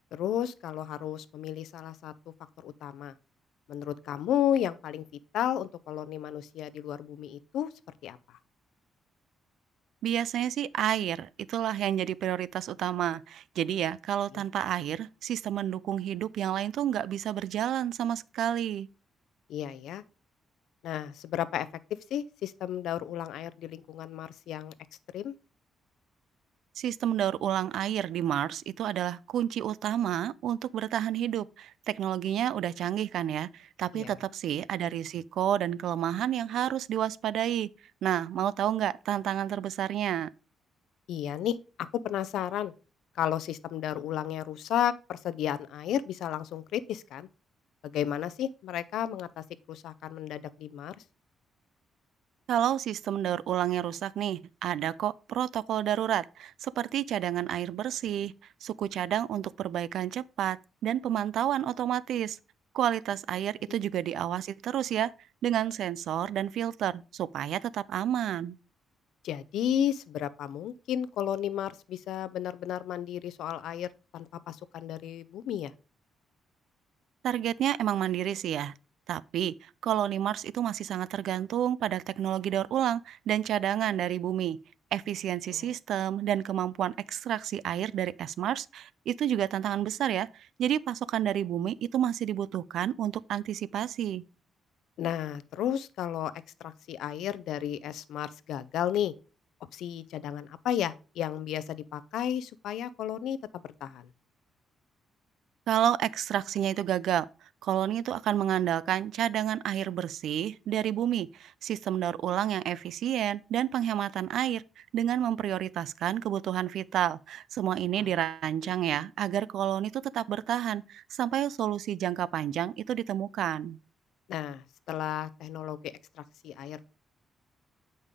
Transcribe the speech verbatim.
Terus kalau harus memilih salah satu faktor utama, menurut kamu yang paling vital untuk koloni manusia di luar bumi itu seperti apa? Biasanya sih air, itulah yang jadi prioritas utama. Jadi ya, kalau Oke. tanpa air, sistem mendukung hidup yang lain tuh nggak bisa berjalan sama sekali. Iya ya. Nah, seberapa efektif sih sistem daur ulang air di lingkungan Mars yang ekstrim? Sistem daur ulang air di Mars itu adalah kunci utama untuk bertahan hidup. Teknologinya udah canggih kan ya, tapi Iya. tetap sih ada risiko dan kelemahan yang harus diwaspadai. Nah, mau tahu nggak tantangan terbesarnya? Iya nih, aku penasaran. Kalau sistem daur ulangnya rusak, persediaan air bisa langsung kritis kan? Bagaimana sih mereka mengatasi kerusakan mendadak di Mars? Kalau sistem daur ulangnya rusak nih, ada kok protokol darurat seperti cadangan air bersih, suku cadang untuk perbaikan cepat, dan pemantauan otomatis. Kualitas air itu juga diawasi terus ya dengan sensor dan filter supaya tetap aman. Jadi, seberapa mungkin koloni Mars bisa benar-benar mandiri soal air tanpa pasukan dari bumi ya? Targetnya emang mandiri sih ya, tapi koloni Mars itu masih sangat tergantung pada teknologi daur ulang dan cadangan dari bumi. Efisiensi Oh, sistem dan kemampuan ekstraksi air dari es Mars itu juga tantangan besar ya. Jadi pasokan dari bumi itu masih dibutuhkan untuk antisipasi. nah, terus kalau ekstraksi air dari es Mars gagal nih, opsi cadangan apa ya yang biasa dipakai supaya koloni tetap bertahan? Kalau ekstraksinya itu gagal, koloni itu akan mengandalkan cadangan air bersih dari bumi, sistem daur ulang yang efisien, dan penghematan air dengan memprioritaskan kebutuhan vital. Semua ini dirancang ya, agar koloni itu tetap bertahan sampai solusi jangka panjang itu ditemukan. Nah, setelah teknologi ekstraksi air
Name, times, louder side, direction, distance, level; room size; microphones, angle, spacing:
voice 1, 0.1-2.1 2.6-3.1 3.7-5.0 5.3-7.7 8.0-8.2 19.5-20.0 20.8-21.7 22.1-24.7 25.1-25.3 33.9-34.1 41.1-42.7 43.2-47.3 47.8-50.9 69.2-75.7 85.5-85.7 95.0-96.3 96.6-99.1 99.7-104.1 118.0-118.1 124.3-125.9 126.4-126.9, left 10 dB, 90° left, 0.5 m, -33 dB
voice 2, 10.0-18.9 26.8-37.7 38.0-40.3 52.5-58.3 58.6-60.6 60.8-62.4 62.7-65.1 65.4-68.6 77.2-78.7 79.1-84.6 84.9-94.2 105.7-107.3 107.6-123.8, right 10 dB, 75° right, 0.3 m, -30 dB
8.2 x 5.3 x 3.6 m
cardioid pair, 135°, 0 cm